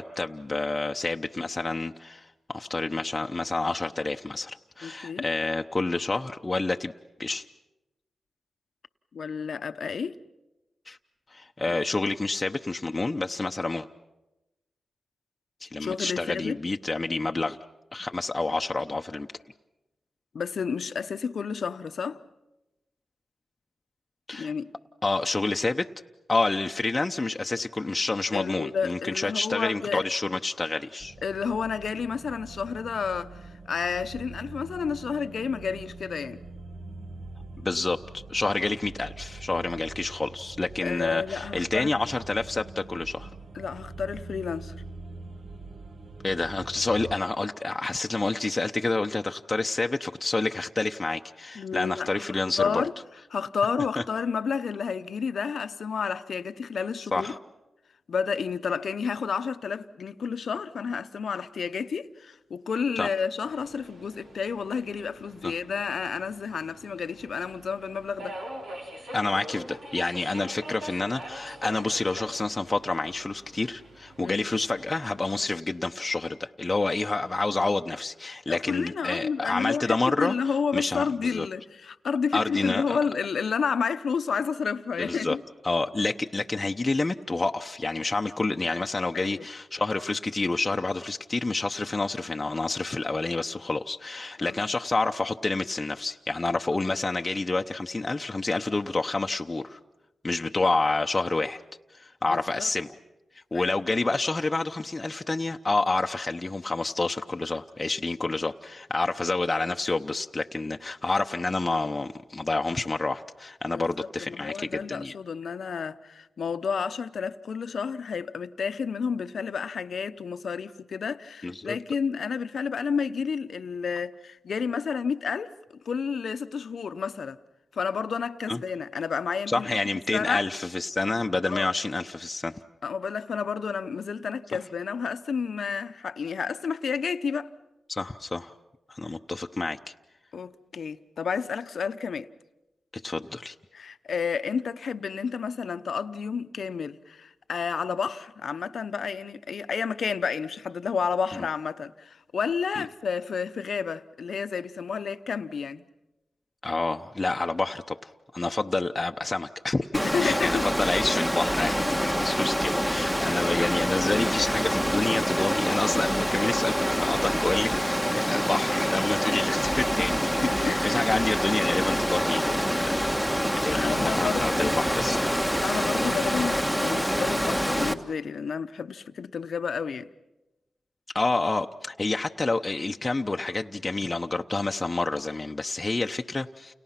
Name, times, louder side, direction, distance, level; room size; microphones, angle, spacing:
voice 1, 0.0-6.9 7.2-7.4 10.9-11.0 11.3-13.9 15.6-17.6 17.9-19.3 24.3-24.5 25.0-25.9 26.3-31.1 37.6-38.0 38.3-43.3 46.2-52.8 54.0-54.1 57.1-57.4 63.0-63.1 65.4-65.5 69.1-81.5 82.3-83.0 85.0-85.4 85.6-99.8 100.2-101.6 101.9-102.9 103.3-115.1 121.4-121.8 128.5-128.6 129.5-132.5 137.9-138.5 138.9-139.8 143.0-143.5 152.8-152.9 156.6-175.5 181.1-186.7, left 3 dB, 30° left, 0.9 m, -28 dB
voice 2, 4.8-5.3 9.1-10.2 15.8-16.6 20.3-22.2 24.3-24.7 28.3-30.0 31.2-36.4 40.8-41.9 43.5-44.7 51.5-52.3 52.6-52.9 53.3-57.3 58.1-68.4 74.2-74.4 78.5-85.4 89.1-89.5 94.4-94.6 102.3-102.7 103.5-103.8 113.7-125.5 125.8-127.4 127.7-129.8 130.1-130.5 131.5-131.7 132.8-137.5 140.3-142.3 143.7-155.9 160.0-160.7 163.1-163.3 169.0-169.4 170.4-171.1 173.7-174.8 175.6-180.1, left 6 dB, 70° left, 0.9 m, -31 dB
sound 1, 31.0-47.2, right 3 dB, 55° right, 1.5 m, -44 dB
Subway metro underground, 63.4-75.4, right 1 dB, 85° right, 6.4 m, -44 dB
Water, 159.9-177.9, equal, 10° right, 1.7 m, -26 dB
29.5 x 29.5 x 5.9 m
cardioid pair, 55°, 0 cm